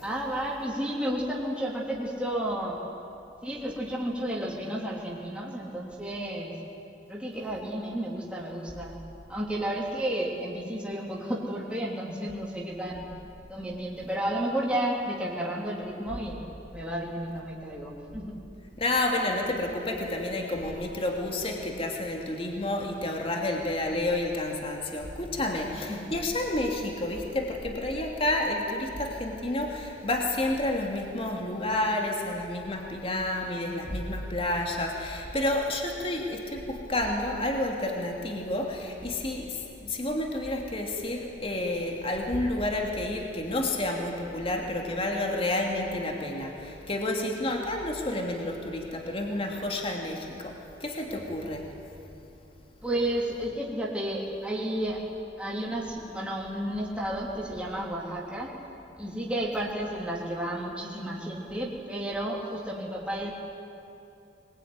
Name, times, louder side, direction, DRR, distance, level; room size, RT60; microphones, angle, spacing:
voice 1, 0.0-2.8 3.4-6.5 7.1-8.9 9.3-13.0 13.5-16.4 16.7-18.4 25.9-26.0 52.8-55.0 55.4-58.5 59.0-63.3, right 1 dB, 5° right, -4 dB, 3.4 m, -32 dB
voice 2, 18.8-51.7, left 1 dB, 30° left, 1 dB, 2.7 m, -30 dB
24.0 x 22.0 x 9.7 m, 2.8 s
head